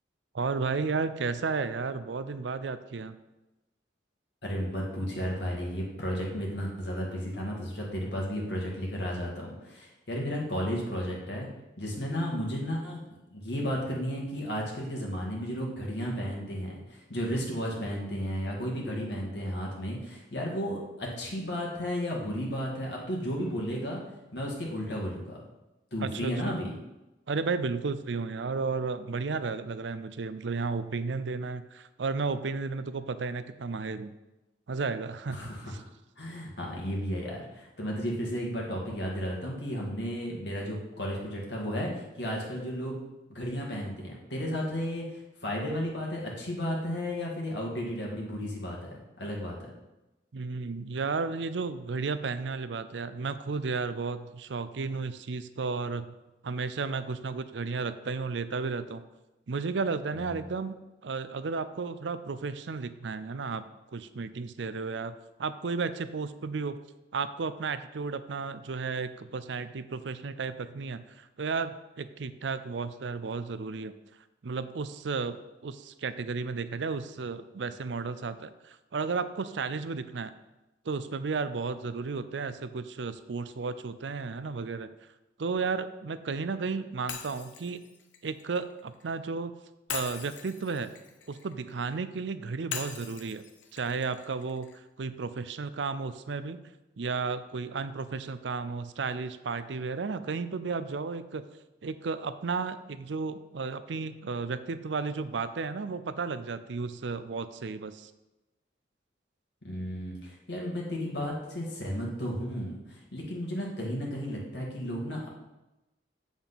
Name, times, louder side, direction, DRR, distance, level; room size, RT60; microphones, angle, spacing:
voice 1, 0.3-3.2 26.0-26.5 27.3-34.1 34.7-35.8 50.3-56.1 56.4-59.0 59.5-63.7 63.9-66.8 67.1-73.9 74.4-80.3 80.8-84.9 85.4-87.8 88.2-89.5 89.9-90.9 91.3-93.4 93.7-96.6 97.0-101.4 101.8-108.1, right 4 dB, 80° right, 13 dB, 0.5 m, -33 dB
voice 2, 4.4-11.5 11.8-24.0 24.3-25.4 25.9-26.7 35.3-35.8 36.2-43.0 43.3-49.7 60.1-60.5 109.6-115.3, equal, 65° left, -2 dB, 2.0 m, -33 dB
Shatter, 87.1-89.1 89.9-92.0 92.7-94.8, left 7 dB, 85° left, 0.9 m, -41 dB
7.9 x 7.0 x 4.1 m, 1.0 s
head